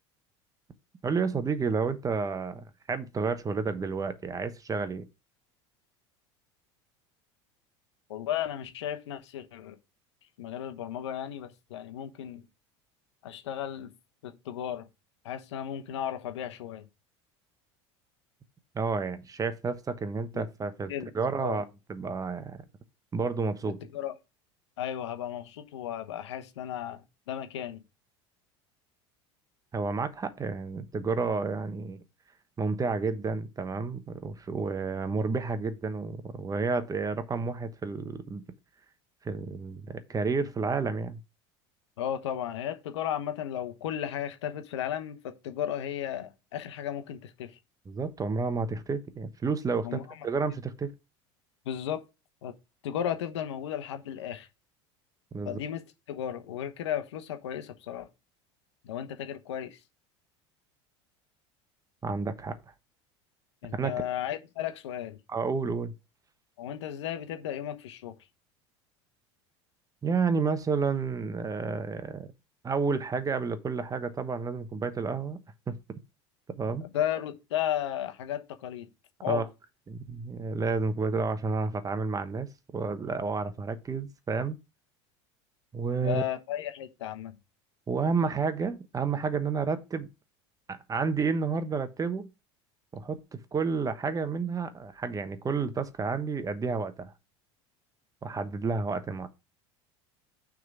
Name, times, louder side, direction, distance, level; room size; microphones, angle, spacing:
voice 1, 1.0-5.1 18.7-22.6 23.1-23.8 29.7-32.0 32.6-38.4 39.2-41.2 47.8-50.9 55.3-55.6 62.0-62.6 63.7-63.9 65.3-65.9 70.0-72.3 72.6-75.4 75.7-76.0 76.6-76.8 79.3-79.4 79.9-84.6 85.7-86.2 87.9-90.1 90.7-92.3 92.9-97.1 98.2-99.3, right 4 dB, 25° right, 1.1 m, -30 dB
voice 2, 8.1-9.8 10.4-12.4 13.2-13.9 14.2-14.9 15.2-16.8 20.3-20.4 20.9-21.1 21.4-21.6 23.9-24.1 24.8-27.8 42.0-47.6 49.8-50.0 51.7-52.0 52.4-52.5 52.8-54.5 55.5-55.8 56.1-58.1 58.8-59.8 63.6-65.2 66.6-68.1 76.9-78.9 79.2-79.4 86.0-87.4, left 10 dB, 85° left, 1.0 m, -34 dB
6.3 x 3.8 x 6.1 m
hypercardioid pair, 90°, 14 cm